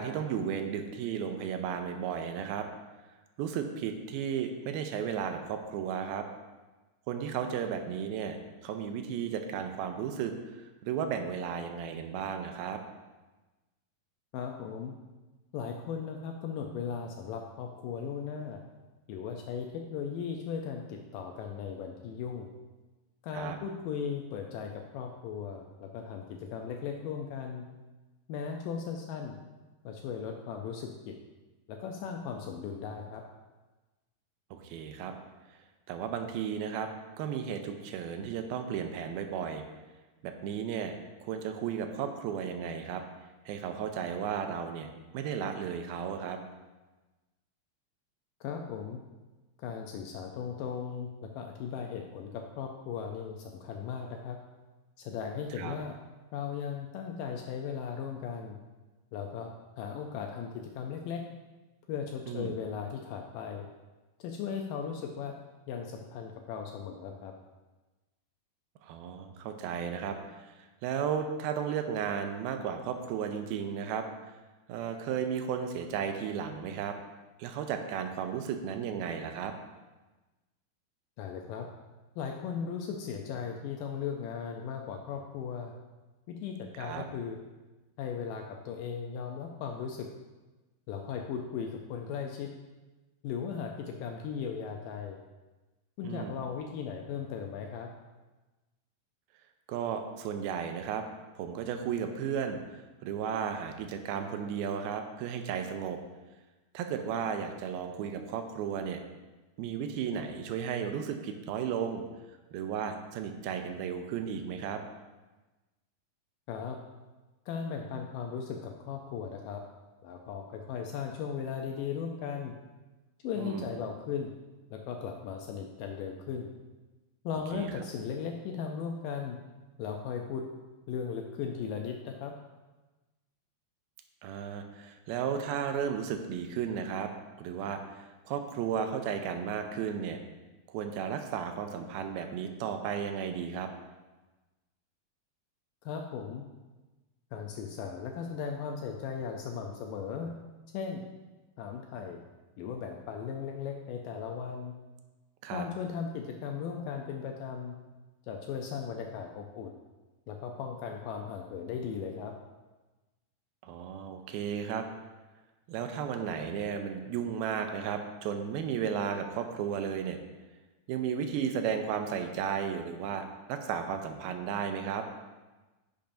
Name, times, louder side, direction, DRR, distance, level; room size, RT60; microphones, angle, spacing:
voice 1, 0.0-2.7 3.4-6.3 7.1-8.4 8.6-12.8 23.3-23.6 34.5-35.1 35.9-36.9 37.2-39.6 40.2-41.0 41.2-43.0 43.5-46.4 55.6-55.8 62.3-62.6 68.8-70.5 70.8-74.1 74.7-77.0 77.4-79.5 86.8-87.1 96.0-96.4 99.7-101.0 101.4-102.6 103.0-106.0 106.7-109.0 109.6-112.0 112.5-114.8 123.4-123.7 127.5-127.7 134.2-137.1 137.4-140.2 140.7-143.7 155.4-155.7 163.6-164.9 165.7-170.2 170.9-175.1, right 7 dB, 85° right, 6 dB, 2.5 m, -34 dB
voice 2, 14.3-14.9 15.5-18.6 19.1-22.5 23.2-27.7 28.3-29.4 29.9-31.1 31.7-33.2 48.4-49.0 49.6-54.4 55.0-55.9 56.3-58.6 59.1-59.5 59.8-61.2 61.9-63.7 64.2-65.3 65.7-67.3 81.2-81.7 82.2-85.7 86.3-87.4 88.0-90.1 90.9-92.5 93.2-95.2 96.0-97.9 116.5-116.8 117.5-119.6 120.0-122.5 123.2-124.3 124.7-126.5 127.3-129.4 129.8-130.4 130.9-132.3 145.8-146.5 147.3-150.3 150.7-151.1 151.6-152.2 152.6-154.7 155.5-157.8 158.3-159.7 160.3-162.3, left 7 dB, 80° left, 2 dB, 2.0 m, -37 dB
10.0 x 6.8 x 2.6 m, 1.2 s
omnidirectional pair, 4.3 m